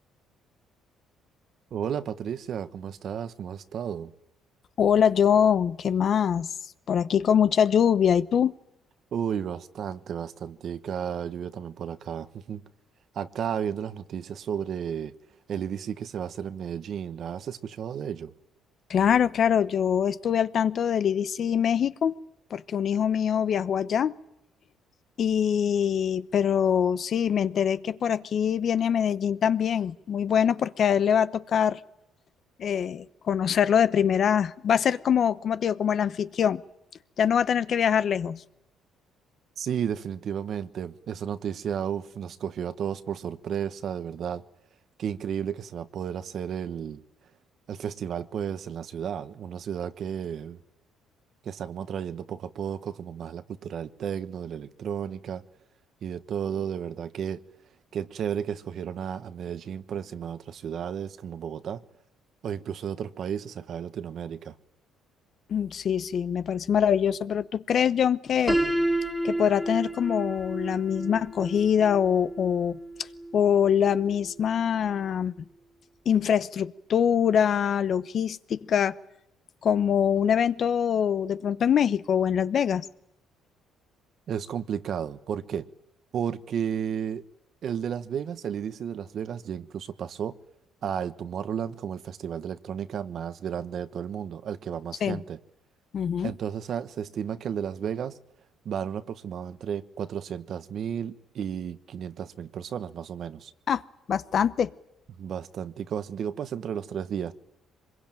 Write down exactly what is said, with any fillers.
Hola Patricia, ¿cómo estás? ¿Cómo has estado? Hola John, ¿qué más? Por aquí con mucha lluvia, ¿y tú? Uy, bastante, bastantica lluvia también por acá. Acá viendo las noticias sobre el E D C que se va a hacer en Medellín. ¿Has escuchado de ello? Claro, claro, yo estuve al tanto del I D C México porque un hijo mío viajó allá y pero sí, me enteré que por aquí viene a Medellín también. Muy bueno porque a él le va a tocar eh, conocerlo de primera. Va a ser como, como te digo, como el anfitrión. Ya no va a tener que viajar lejos. Sí, definitivamente. Esa noticia, uf, nos cogió a todos por sorpresa, de verdad. Qué increíble que se va a poder hacer el, el festival pues en la ciudad. Una ciudad que que está como trayendo poco a poco como más la cultura del tecno, de la electrónica y de todo. De verdad que qué chévere que escogieron a, a Medellín por encima de otras ciudades como Bogotá o incluso de otros países acá de Latinoamérica. Mm, Sí, sí, me parece maravilloso, pero ¿tú crees, John, que, que podrá tener como la misma acogida o, o- o la misma infraestructura, logística, como un evento de pronto en México o en Las Vegas? Es complicado. ¿Por qué? Porque el de Las Vegas, el E D C de Las Vegas ya incluso pasó al Tomorrowland como el festival de electrónica más grande de todo el mundo, al que va más Sí. gente. Ujú. Entonces ah, se estima que el de Las Vegas van un aproximado entre cuatrocientas mil y quinientas mil personas, más o menos. Ah, bastante. Bastantico, bastantico, pues entre los tres días.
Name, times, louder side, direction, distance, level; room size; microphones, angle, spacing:
voice 1, 1.7-4.1 9.1-12.6 13.1-15.1 15.5-18.3 39.6-44.4 45.0-47.0 47.7-50.6 51.4-55.4 56.0-57.4 57.9-61.8 62.4-64.5 84.3-85.7 86.1-87.2 87.6-90.4 90.8-95.4 96.2-98.2 98.6-103.5 105.2-107.3, right 8 dB, 55° right, 1.2 m, -33 dB
voice 2, 4.8-6.5 6.9-8.5 18.9-22.1 22.5-24.1 25.2-31.8 32.6-36.6 37.2-38.4 65.5-68.6 69.2-72.8 73.3-75.3 76.0-79.0 79.6-82.9 95.0-95.2 95.9-96.3 103.7-103.8 104.1-104.7, left 8 dB, 50° left, 1.0 m, -24 dB
Piano, 68.5-74.3, right 1 dB, ahead, 2.2 m, -31 dB
24.5 x 22.0 x 9.1 m
cardioid pair, 120°, 0 cm